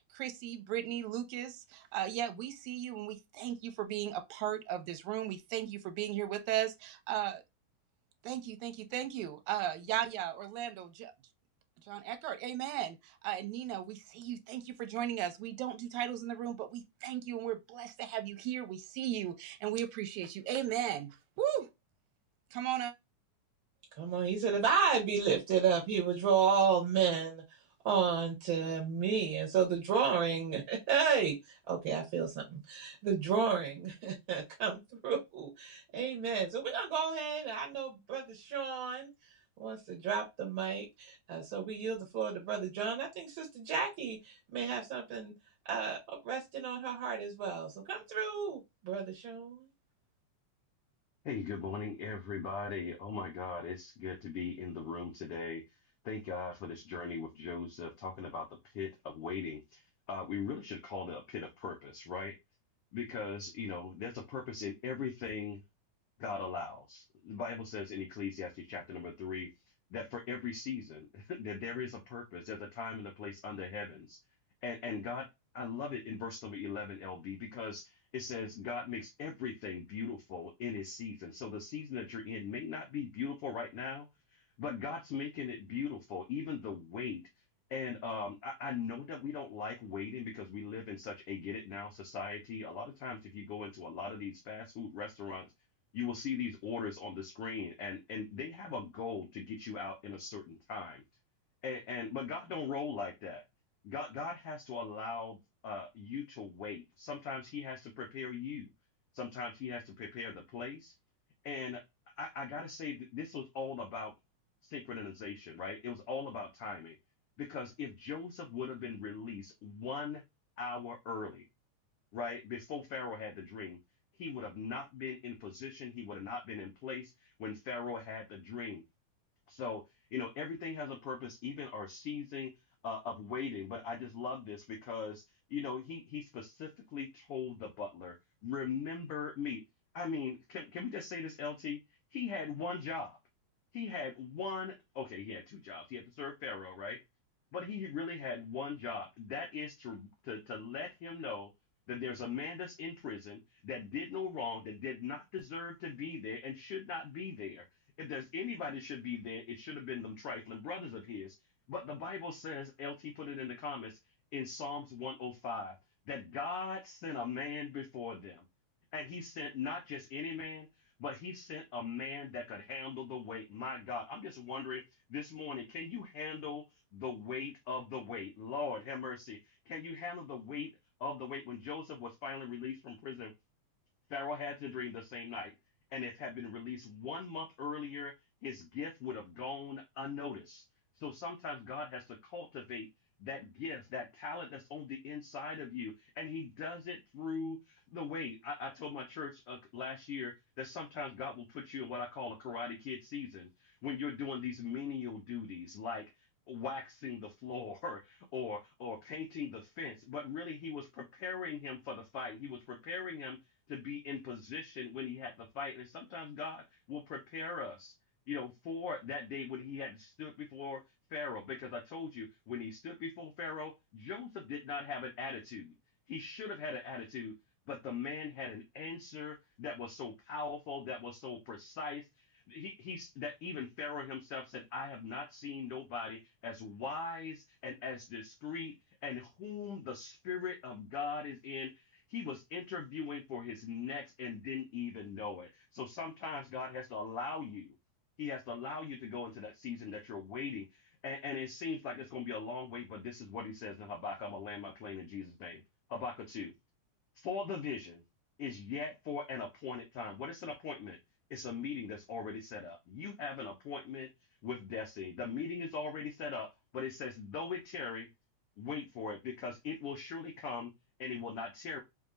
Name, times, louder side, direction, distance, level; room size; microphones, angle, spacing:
voice 1, 0.1-7.4 8.2-11.1 11.9-21.7 22.5-22.9, right 12 dB, 80° right, 2.0 m, -36 dB
voice 2, 24.0-27.4 27.8-31.4 31.7-39.1 39.6-45.3 45.7-46.0 46.2-49.6, right 6 dB, 55° right, 1.5 m, -32 dB
voice 3, 51.2-55.6 56.0-62.4 62.9-65.6 66.2-69.5 69.9-74.2 74.6-75.3 75.5-87.2 87.7-95.5 95.9-101.0 101.6-103.4 103.8-105.4 105.6-108.7 109.1-110.9 111.4-111.8 112.2-114.1 114.6-117.0 117.4-120.2 120.6-121.5 122.1-123.8 124.2-128.8 129.5-129.8 130.1-132.5 132.8-135.2 135.5-138.2 138.4-139.6 139.9-141.8 142.1-143.2 143.7-147.0 147.5-151.5 151.9-157.6 158.0-161.4 161.7-164.0 164.3-165.7 166.1-168.4 168.9-170.7 171.0-174.8 175.1-176.6 176.9-180.7 181.0-183.3 184.1-185.5 185.9-188.1 188.4-190.6 191.0-192.9 193.2-206.1 206.5-213.4 213.7-217.9 218.3-220.8 221.1-225.7 226.1-227.3 227.7-238.7 239.0-247.7 248.2-255.6 255.9-256.5 257.1-258.0 258.4-261.0 261.3-264.1 264.4-268.1 268.6-270.7 271.0-271.8, left 5 dB, 90° left, 1.2 m, -40 dB
5.1 x 2.7 x 2.4 m
omnidirectional pair, 3.6 m